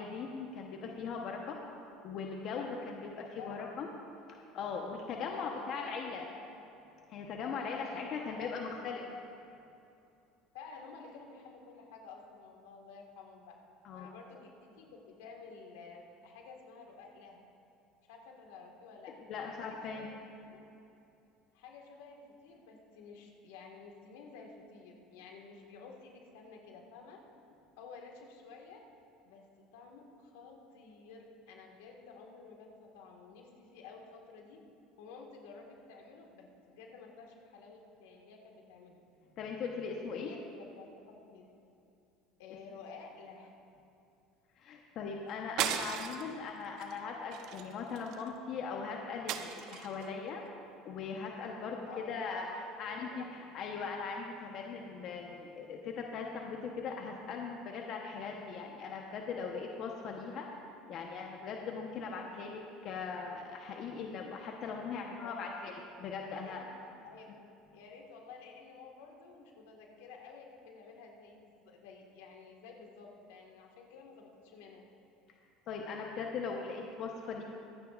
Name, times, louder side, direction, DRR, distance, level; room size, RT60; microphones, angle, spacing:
voice 1, 0.0-1.6 2.0-3.9 4.3-6.2 7.1-9.0 13.8-14.1 19.3-20.1 39.4-40.3 44.6-50.4 50.8-52.5 52.8-60.5 60.9-66.7 75.7-77.4, left 5 dB, 55° left, 1 dB, 1.0 m, -39 dB
voice 2, 3.4-3.8 5.3-6.4 7.8-9.2 10.5-13.6 13.9-17.4 18.0-20.2 20.4-20.6 21.5-27.2 27.8-28.8 29.2-29.5 29.7-34.6 35.0-39.0 40.1-41.4 42.4-43.5 51.9-53.3 64.9-65.6 66.3-67.3 67.7-74.9, left 4 dB, 85° left, 1 dB, 1.7 m, -52 dB
sound 1, 45.6-46.3 46.8-47.0 47.3-48.3 49.3-50.0, right 9 dB, 65° right, 0.7 m, -36 dB
24.5 x 9.3 x 2.5 m, 2.7 s
supercardioid pair, 105°, 0 cm